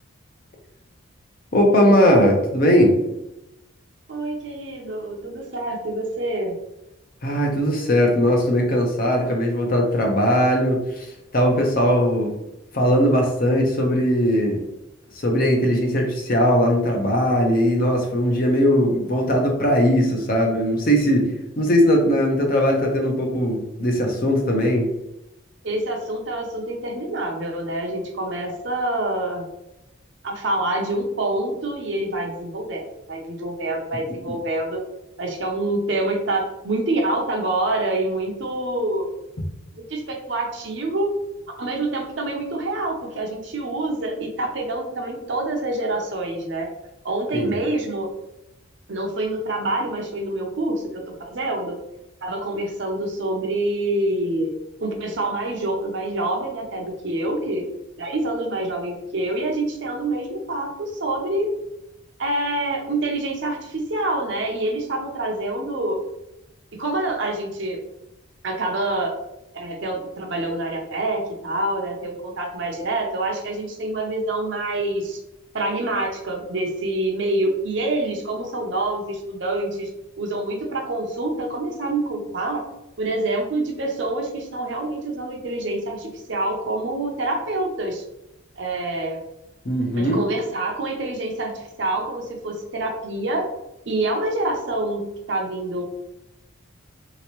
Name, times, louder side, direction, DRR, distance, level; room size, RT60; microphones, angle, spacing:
voice 1, 1.5-3.0 7.2-12.3 12.7-14.6 15.1-24.9 47.3-47.5 89.6-90.2, equal, 40° left, 1 dB, 0.7 m, -19 dB
voice 2, 4.1-6.5 25.6-29.4 30.2-34.8 35.2-39.1 39.9-41.1 41.6-46.7 47.0-48.1 48.9-51.8 52.2-54.5 54.8-57.6 58.0-61.5 62.2-66.0 66.8-67.8 68.4-69.1 69.5-75.2 75.5-79.9 80.2-82.6 83.0-88.0 88.6-89.2 90.0-93.5 93.9-95.0 95.3-95.8, right 2 dB, 55° right, 1 dB, 0.7 m, -26 dB
3.4 x 3.0 x 3.0 m, 0.89 s
head